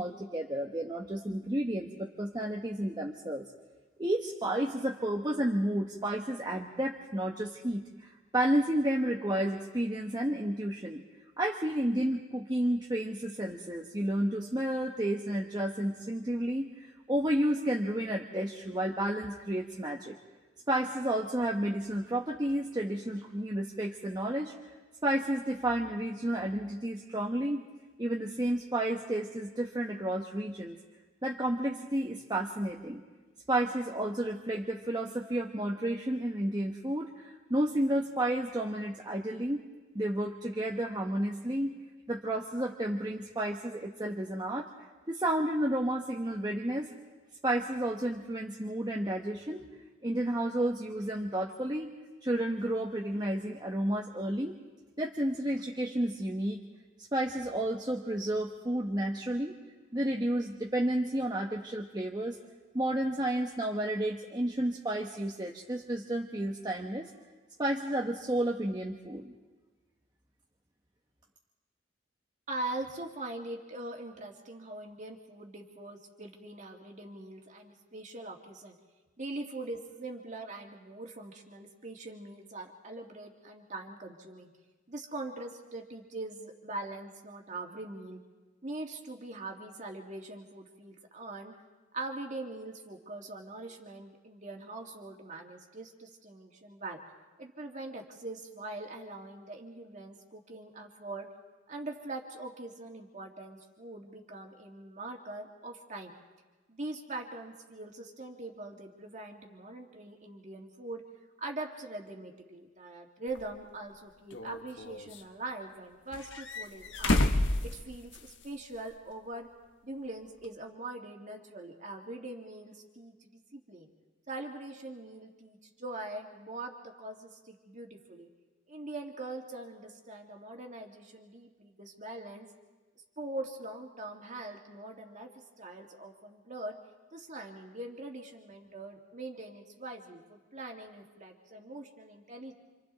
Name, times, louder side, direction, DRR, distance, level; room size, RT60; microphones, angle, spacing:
voice 1, 0.0-3.4 4.0-7.8 8.3-11.0 11.4-20.1 20.7-24.5 25.0-27.7 28.0-30.8 31.2-33.0 33.5-39.7 39.9-41.8 42.1-44.7 45.1-46.9 47.4-49.6 50.0-51.9 52.2-54.5 55.0-56.6 57.1-59.6 59.9-62.4 62.7-67.1 67.6-69.3, right 1 dB, 20° right, -1 dB, 1.2 m, -31 dB
voice 2, 72.5-78.8 79.2-84.5 84.9-88.2 88.6-91.5 91.9-97.0 97.4-101.3 101.7-106.1 106.7-111.0 111.4-117.2 117.6-119.5 119.8-123.9 124.3-128.3 128.7-132.5 132.9-136.8 137.1-142.5, right 2 dB, 40° right, 2 dB, 2.3 m, -42 dB
sound 1, 113.3-113.4 114.3-115.2 116.1-118.5 118.8-118.9 120.4-120.5, left 1 dB, 80° left, 1.3 m, -30 dB
27.5 x 27.0 x 4.1 m, 1.3 s
head